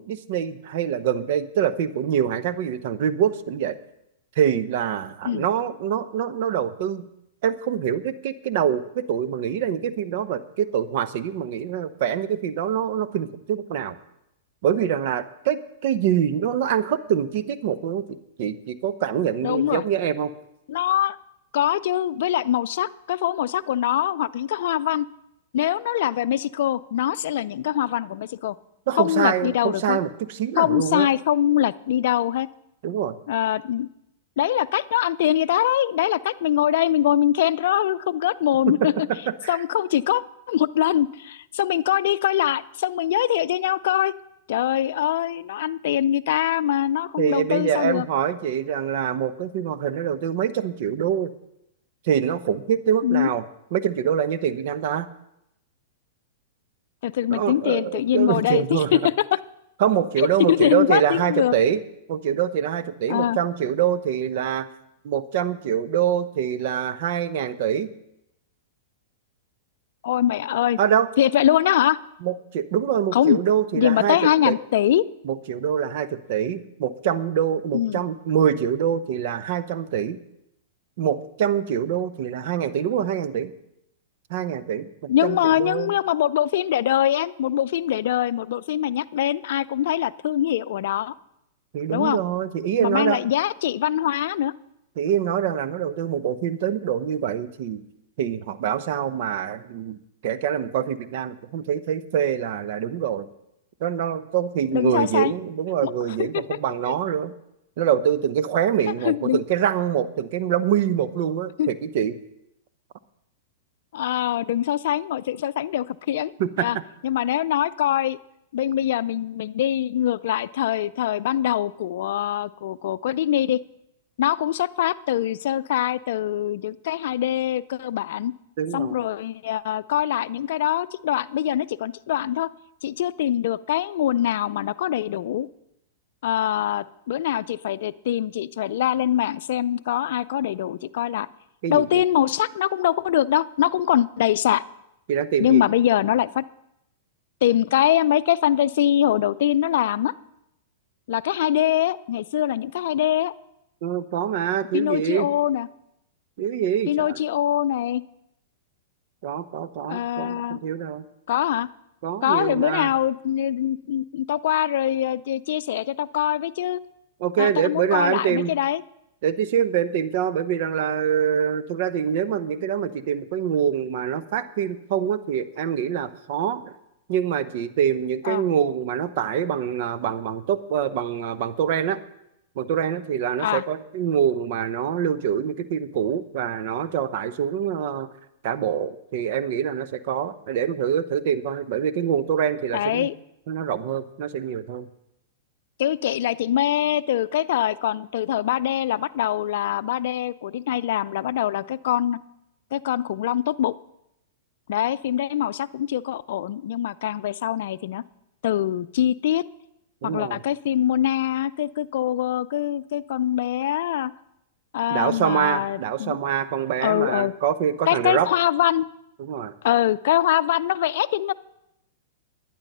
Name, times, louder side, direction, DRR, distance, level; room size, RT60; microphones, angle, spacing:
voice 1, 0.0-3.8 4.4-7.0 7.4-14.0 14.6-18.0 18.4-20.3 28.9-31.1 32.8-33.2 38.7-38.8 47.2-51.3 52.0-53.4 53.7-55.1 57.3-58.9 59.8-61.8 62.1-64.7 65.0-67.9 70.8-71.1 72.2-74.6 75.2-80.2 81.0-83.5 84.3-85.9 91.7-93.2 95.0-97.8 98.2-100.0 100.2-103.3 103.8-107.3 107.8-112.1 116.4-116.7 128.6-129.0 141.6-142.0 145.1-145.6 153.8-155.3 156.4-157.2 159.2-161.0 162.0-162.9 167.2-168.5 169.2-176.7 177.1-182.0 182.6-188.1 188.4-193.1 193.5-194.9 210.0-210.4 214.9-218.3 219.2-219.5, right 9 dB, 60° right, 12 dB, 0.8 m, -25 dB
voice 2, 19.4-19.8 20.7-21.2 21.5-25.1 25.5-28.6 29.0-30.0 30.6-32.5 33.3-33.9 34.4-38.9 39.5-44.1 44.5-48.1 53.0-53.3 57.0-59.4 60.2-61.5 63.1-63.4 70.0-70.8 71.2-72.0 73.1-73.4 73.7-75.1 77.7-78.0 85.1-91.1 91.9-92.2 92.8-94.5 104.7-105.3 105.8-105.9 106.2-106.4 109.0-109.4 111.6-111.7 113.9-116.3 116.6-116.8 117.0-118.2 118.5-123.6 124.2-128.3 128.7-132.5 132.8-135.5 136.2-141.3 141.7-144.6 145.4-146.5 147.4-150.1 151.1-153.3 154.7-155.7 156.9-158.0 159.9-160.6 161.3-161.7 162.2-166.8 167.4-168.8 178.2-178.4 183.4-183.6 192.7-193.1 195.8-202.2 202.7-203.8 204.7-208.0 208.4-209.4 210.0-214.1 214.7-216.2 216.8-217.3 217.9-218.9 219.6-221.3, left 12 dB, 65° left, 16 dB, 0.4 m, -23 dB
12.0 x 10.5 x 5.4 m, 0.83 s
hypercardioid pair, 120°, 0 cm